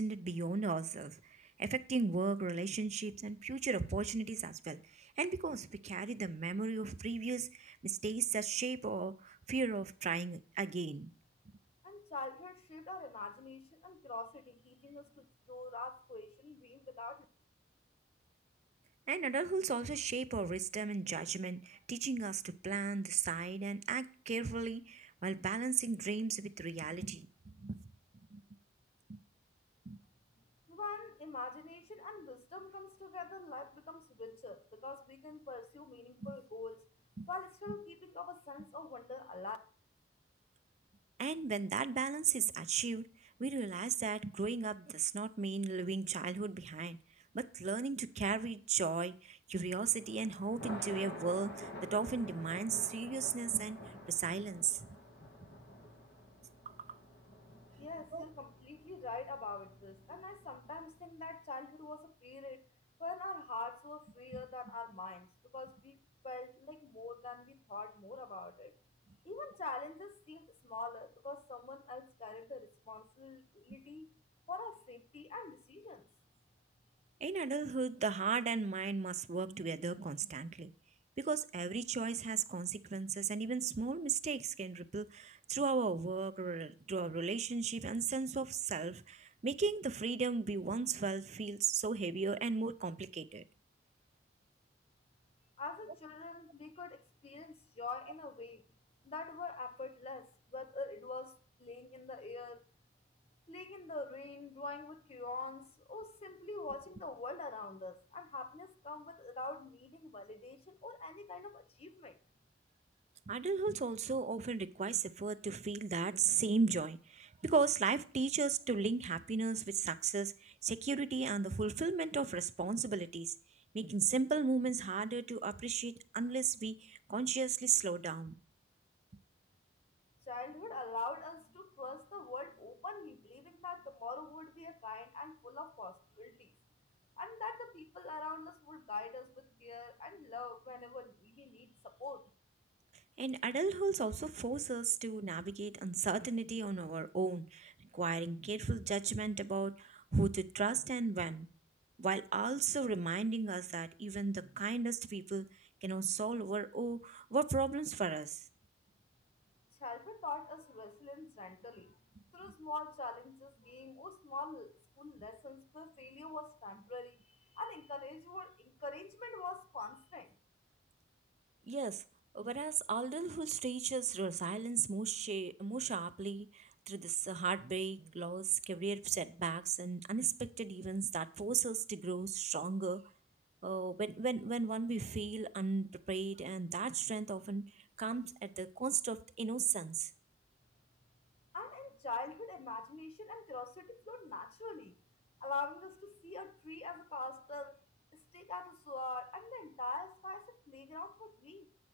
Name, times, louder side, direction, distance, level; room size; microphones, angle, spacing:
voice 1, 0.0-11.1 19.1-27.8 28.3-28.4 29.1-29.2 29.9-30.0 36.2-36.3 37.2-37.3 41.2-43.1 43.4-47.0 47.3-54.9 56.7-57.0 58.1-58.3 73.7-73.8 77.2-80.7 81.2-93.4 113.3-123.3 123.7-128.4 143.2-151.5 152.0-155.5 155.8-158.4 162.5-162.6 171.7-172.0 172.3-183.0 183.6-190.1, right 5 dB, 40° right, 0.5 m, -36 dB
voice 2, 11.8-17.2 30.7-36.9 37.3-39.6 57.8-62.6 63.0-65.3 65.5-66.0 66.2-68.7 69.2-74.1 74.5-76.0 95.6-98.6 99.0-102.6 103.5-112.2 130.3-136.5 137.2-142.3 159.8-162.0 162.3-167.2 167.5-170.3 191.5-194.9 195.4-197.8 198.3-201.7, left 3 dB, 35° left, 0.8 m, -45 dB
Thunder, 49.8-61.1, left 1 dB, 65° left, 2.1 m, -50 dB
8.6 x 5.2 x 6.2 m
head